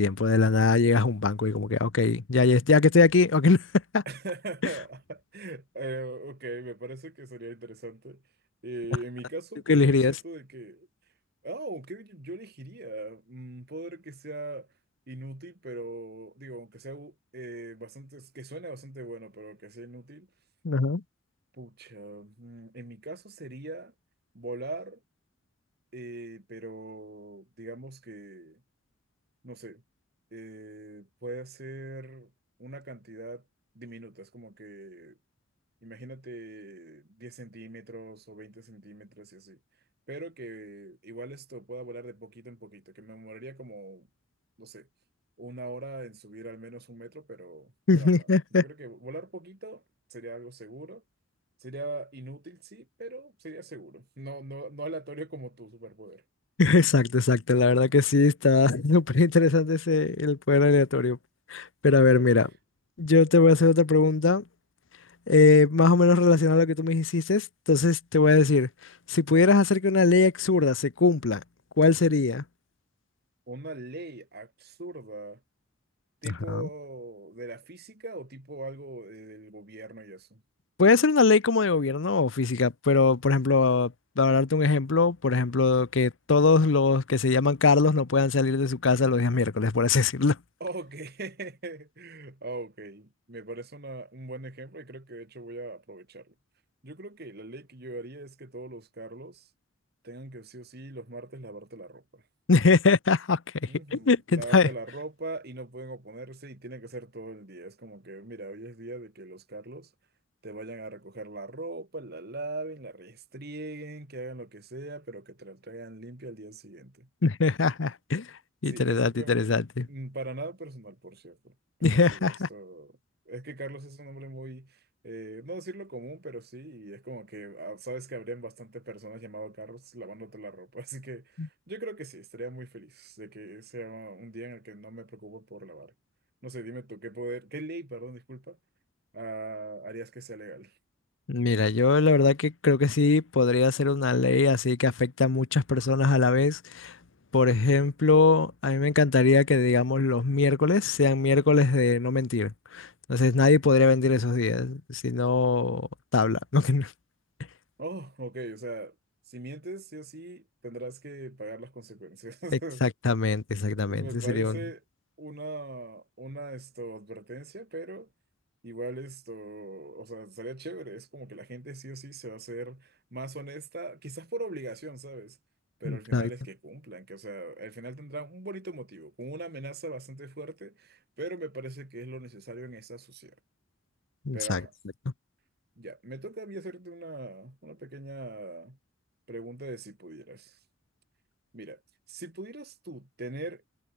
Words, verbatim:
tiempo de la nada llegas a un banco y como que, ok, ya, ya, ya que estoy aquí, ok. Eh, ok, me parece que sería interesante. Eh, en mi ¿Tú caso, qué pues yo elegirías? siento de que... Oh, ¿qué yo yo elegiría? Un poder que sea inútil, pero digo, aunque sea u- eh, bastante, que suene bastante bueno, pero que sea inútil. Ajá. Pucha, mm, en mi caso sería volar, eh, pero digamos que, no sé, eh, puede ser una cantidad diminuta, es como que imagínate diez centímetros o veinte centímetros y así. Pero que igual esto pueda volar de poquito en poquito, que me demoraría como, no sé, una hora en subir al menos un metro, pero, pero ajá. Yo creo que volar poquito sería algo seguro. Sería inútil, sí, pero sería seguro. No, no, no aleatorio como tu superpoder. Exacto, exacto. La verdad que sí, está súper interesante ese, el poder aleatorio. Pero a ver, mira, yo te voy a hacer otra pregunta, eh, más o menos relacionada a lo que tú me hiciste. Entonces te voy a decir, si pudieras hacer que una ley absurda se cumpla, ¿cuál sería? Una ley absurda, Ajá. tipo de la física o tipo algo eh, del gobierno y eso. Puede ser una ley como de gobierno o física, pero por ejemplo, para darte un ejemplo, por ejemplo, que todos los que se llaman Carlos no puedan salir de su casa los días miércoles, por así decirlo. Ok, ok, me parece una- un buen ejemplo y creo que de hecho voy a aprovecharlo. Yo creo que la ley que yo haría es que todos los Carlos tengan que sí o sí los martes lavarte la ropa. Ok, Ujú, está lavarte bien. la ropa y no pueden oponerse y tiene que ser todo el día. Es como que, mira, hoy es día de que los Carlos te vayan a recoger la ropa, la laven, la restrieguen, que hagan lo que sea, pero que te la traigan limpia al día siguiente. Sí, Interesante, simplemente, interesante. mm, para nada personal, por cierto. Pero sí, esto, es que Carlos es un hombre muy, eh, no decirlo común, pero sí, y es como que, ah, sabes que habrían bastantes personas llamado Carlos lavándote la ropa, así que yo creo que sí, estaría muy feliz de que sea un día en el que no me preocupo por lavar. No sé, dime tú, ¿qué poder, qué ley, perdón, disculpa, ah, harías que sea legal? Mira, yo la verdad que creo que sí podría ser una ley así que afecta a muchas personas a la vez. Por ejemplo, a mí me encantaría que, digamos, los miércoles sean miércoles de no mentir. Entonces nadie podría mentir esos días, sino tabla. ¿No? Que no- Oh, ok, o sea, si mientes, sí o sí, tendrás que pagar las consecuencias. Exactamente, Me exactamente. Sería un... parece una, una esto, advertencia, pero igual esto, o sea, estaría chévere. Es como que la gente sí o sí se va a hacer más honesta, quizás por obligación, ¿sabes? Pero al final es Exacto. que cumplan, que o sea, al final tendrán un bonito motivo, con una amenaza bastante fuerte, pero me parece que es lo necesario en esta sociedad. Pero ajá, Exacto. ya, me toca a mí hacerte una, una pequeña pregunta de si pudieras. Mira, si pudieras tú tener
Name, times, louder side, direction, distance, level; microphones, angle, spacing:
voice 1, 0.0-3.6 3.9-4.0 9.7-10.2 20.6-21.0 47.9-48.6 56.6-61.2 61.5-62.5 63.0-64.4 65.3-68.7 69.1-71.4 71.8-72.4 76.2-76.7 80.8-90.4 102.5-103.4 103.9-104.7 117.2-118.3 118.6-119.9 121.8-122.5 131.4-131.5 141.3-146.9 147.3-155.9 156.1-156.9 162.8-164.5 175.8-176.3 184.3-184.6, left 4 dB, 85° left, 0.8 m, -22 dB
voice 2, 4.1-8.2 8.6-10.9 11.4-14.7 15.1-20.3 21.6-23.9 24.4-25.0 25.9-28.6 29.4-29.8 30.3-32.3 32.6-33.4 33.8-35.2 35.8-39.6 40.1-44.1 44.6-44.9 45.4-48.3 48.6-49.8 50.1-51.0 51.6-56.2 62.1-62.4 73.5-75.4 76.2-80.4 90.6-96.3 96.8-99.5 100.0-102.2 103.7-109.9 110.4-117.1 118.6-119.4 119.9-121.5 121.8-123.0 123.3-135.9 136.4-138.6 139.1-140.7 157.8-159.0 159.3-162.8 163.8-164.8 165.2-168.1 168.6-175.4 175.8-183.4 184.3-184.7 185.8-188.8 189.3-190.6 191.5-191.8 192.1-193.6, right 2 dB, 55° right, 3.4 m, -40 dB
head